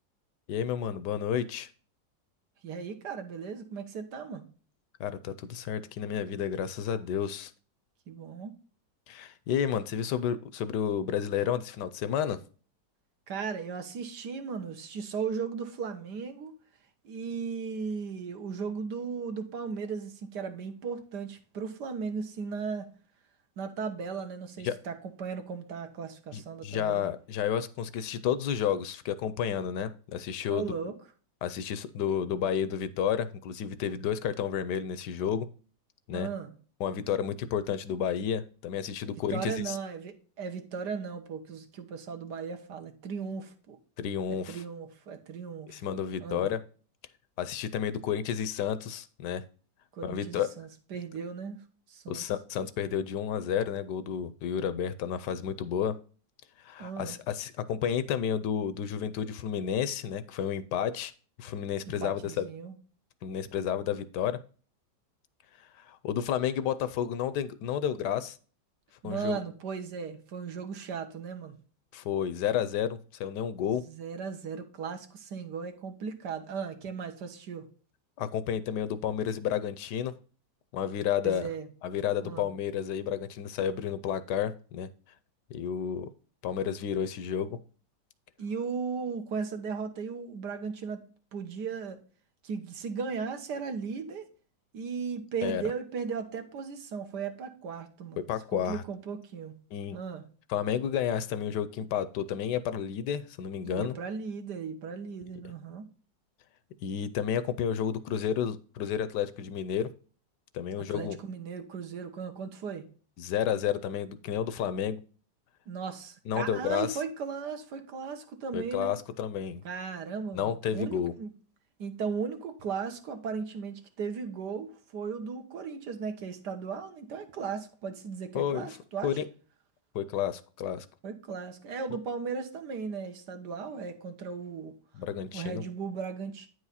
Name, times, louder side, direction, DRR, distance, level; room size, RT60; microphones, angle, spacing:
voice 1, 0.5-1.7 5.0-7.5 9.1-12.4 24.6-24.8 26.3-30.7 31.4-35.5 36.1-36.3 36.8-39.8 44.0-44.6 45.7-46.6 47.4-49.4 50.0-50.5 52.1-55.9 56.6-61.1 61.4-62.5 63.2-64.4 65.8-68.4 69.0-69.4 71.9-73.8 78.2-80.1 80.7-81.5 81.8-84.9 85.5-86.1 86.4-87.6 95.4-95.6 98.3-98.8 99.7-100.0 100.5-103.9 106.8-109.9 110.5-111.2 113.2-115.0 116.3-117.0 118.5-119.6 120.3-121.1 128.3-128.7 129.0-129.2 129.9-130.9 134.9-135.6, left 8 dB, 75° left, 13 dB, 1.2 m, -31 dB
voice 2, 2.6-4.4 8.1-8.5 13.3-16.5 17.0-22.9 23.6-27.1 30.4-30.9 36.1-36.5 39.3-43.8 44.3-45.8 46.2-46.5 49.9-51.6 51.9-52.2 56.8-57.2 62.0-62.7 69.0-71.5 73.7-77.7 81.2-81.7 82.2-82.5 88.4-91.0 91.3-92.0 92.4-94.2 94.7-98.2 98.5-99.5 99.9-100.2 103.6-105.9 110.9-112.9 115.7-118.9 119.6-121.3 121.8-129.1 131.0-134.8 135.3-136.5, right 5 dB, 70° right, 7 dB, 1.6 m, -36 dB
9.2 x 4.8 x 4.1 m, 0.39 s
omnidirectional pair, 1.9 m